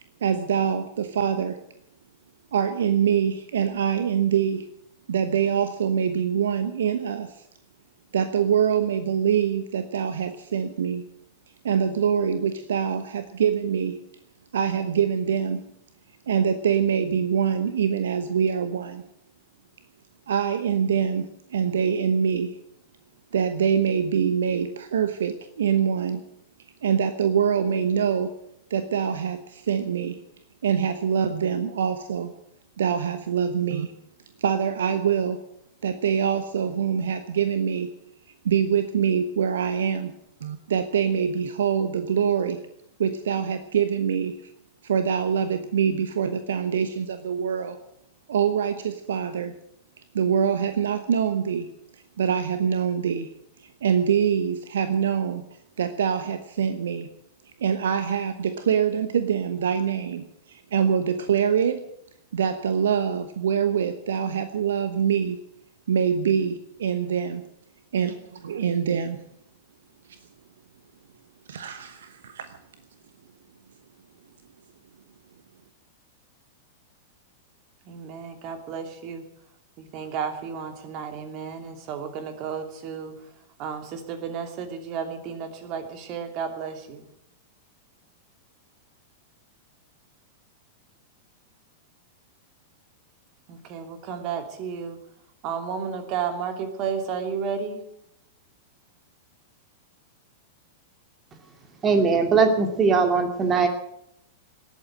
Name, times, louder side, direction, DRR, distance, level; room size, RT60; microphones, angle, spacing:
voice 1, 0.2-1.6 2.5-4.7 5.1-7.4 8.1-11.0 11.6-14.0 14.5-15.6 16.3-19.1 20.3-22.6 23.3-26.2 26.8-28.3 28.7-30.2 30.6-32.3 32.8-33.9 34.4-35.4 35.8-37.9 38.4-40.1 40.4-42.6 43.0-44.5 44.8-47.8 48.3-49.6 50.1-53.3 53.6-55.4 55.8-57.1 57.6-61.8 62.3-65.4 65.9-67.4 67.9-68.1 68.4-69.2 71.5-72.6, right 7 dB, 65° right, 10 dB, 1.0 m, -24 dB
voice 2, 77.8-79.3 79.8-83.3 83.6-87.1 93.5-95.0 95.4-97.8, right 6 dB, 40° right, 7 dB, 2.8 m, -32 dB
voice 3, 101.8-103.7, right 4 dB, 25° right, 6 dB, 2.6 m, -20 dB
18.5 x 8.5 x 8.9 m, 0.77 s
figure-of-eight pair, 95°, 0 cm